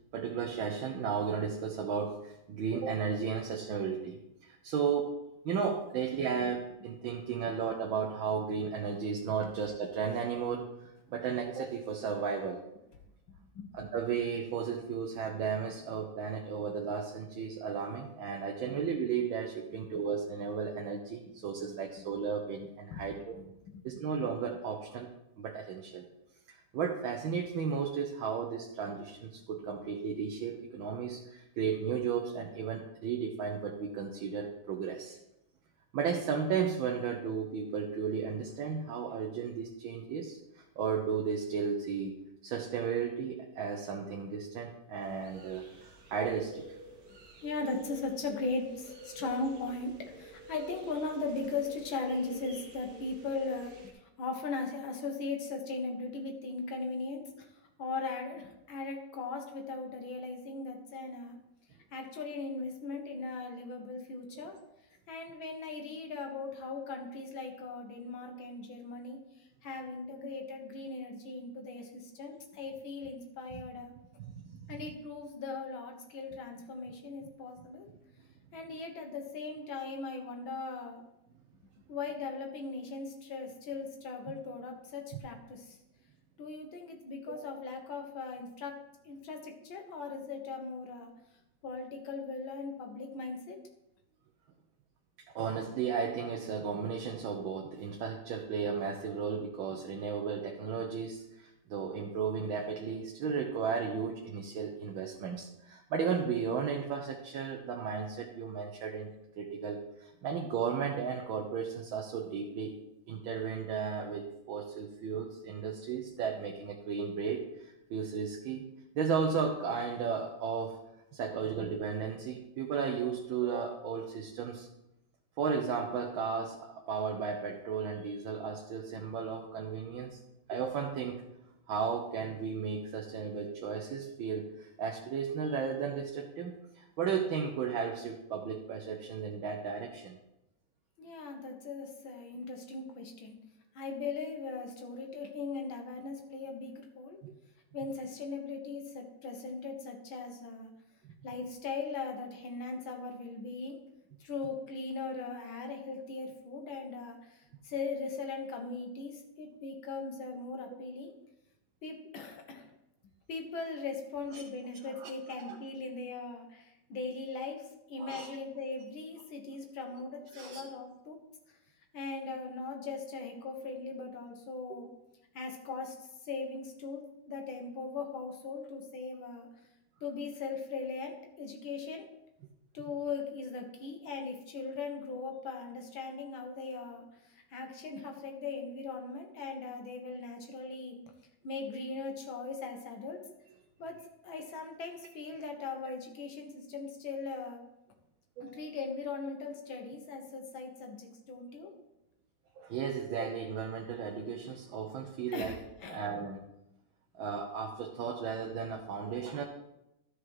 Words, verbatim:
particular session. Now we're going to discuss about green energy and sustainability. So, you know, lately I have been thinking a lot about how green energy is not just a trend anymore, but a necessity for survival. Uh, the way fossil fuels have damaged our planet over the last century is alarming, and I genuinely believe that shifting towards renewable energy sources like solar, wind, and hydro is no longer optional but essential. What fascinates me most is how these transitions could completely reshape economies, create new jobs, and even redefine what we consider progress. But I sometimes wonder, do people truly understand how urgent this change is, or do they still see sustainability as something distant and uh, idealistic? Yeah, that's a, such a great, strong point. I think one of the biggest challenges is that people uh, often as- associate sustainability with inconvenience or added, added cost without realizing that's an uh, actually an investment in a livable future. And when I read about how countries like uh, Denmark and Germany have integrated green energy into their systems, I feel inspired. Uh, and it proves the large scale transformation is possible. And yet, at the same time, I wonder why developing nations str- still struggle to adopt such practice. Do you think it's because of lack of uh, infra- infrastructure, or is it a more uh, political will and public mindset? Honestly, I think it's a combination of both. Infrastructure play a massive role because renewable technologies, though improving rapidly, still require huge initial investments. But even beyond infrastructure, the mindset you mentioned is critical. Many government and corporations are so deeply intertwined uh, with fossil fuels industries that making a clean break feels risky. There's also a kind uh, of psychological dependency. People are used to the old systems. For example, cars powered by petrol and diesel are still symbol of convenience. I often think, how can we make sustainable choices feel aspirational rather than restrictive? What do you think could help shift public perceptions in that direction? Yeah, that's a s- uh, interesting question. I believe uh, storytelling and awareness play a big role when sustainability is uh, presented, such as uh, lifestyle uh, that enhance our well-being through cleaner uh, air, healthier food, and uh, se- resilient communities. It becomes uh, more appealing. Peop- People respond to benefits they can feel in their daily lives. Imagine if the every cities promoted solar rooftops and uh, not just uh, eco-friendly but also as cost savings tools that empower household to save uh, to be self-reliant. Education too is the key, and if children grow up uh, understanding how their uh, action affect the environment, and uh, they will naturally make greener choice as adults. But I sometimes feel that our education system still uh, treat environmental studies as a side subjects, don't you? Yes, exactly. Environmental educations often feel like an uh, afterthought rather than a foundational.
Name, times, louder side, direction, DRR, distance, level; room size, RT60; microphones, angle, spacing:
voice 1, 0.1-5.2 5.4-12.6 13.7-23.4 23.8-25.1 25.4-26.0 26.5-35.2 35.9-42.2 42.4-46.8 74.4-74.6 87.3-87.5 95.3-112.8 113.1-118.7 118.9-120.8 121.1-124.7 125.4-130.2 130.5-131.2 131.7-140.2 147.2-147.3 164.3-164.4 164.9-165.1 165.4-165.6 168.0-168.3 170.3-170.6 198.4-198.6 202.6-205.6 205.9-206.4 207.1-209.4, right 6 dB, 80° right, 1 dB, 1.6 m, -34 dB
voice 2, 21.7-22.1 22.9-23.0 23.3-23.8 47.4-57.5 57.8-61.4 61.9-64.5 65.1-73.9 74.7-77.9 78.5-81.0 81.9-85.8 86.4-88.8 89.0-91.1 91.6-93.6 141.0-143.4 143.7-147.2 147.7-150.7 151.2-153.8 154.2-161.1 161.8-162.7 163.3-171.2 171.5-171.6 171.9-174.9 175.3-176.0 176.2-179.5 180.0-182.1 182.7-191.0 191.4-193.2 193.8-194.0 194.2-197.6 198.4-201.7 205.3-206.0, left 4 dB, 80° left, 3 dB, 2.1 m, -39 dB
sound 1, 45.0-53.9, equal, 55° right, 1.8 m, -50 dB
13.0 x 4.9 x 4.7 m, 0.88 s
omnidirectional pair, 2.1 m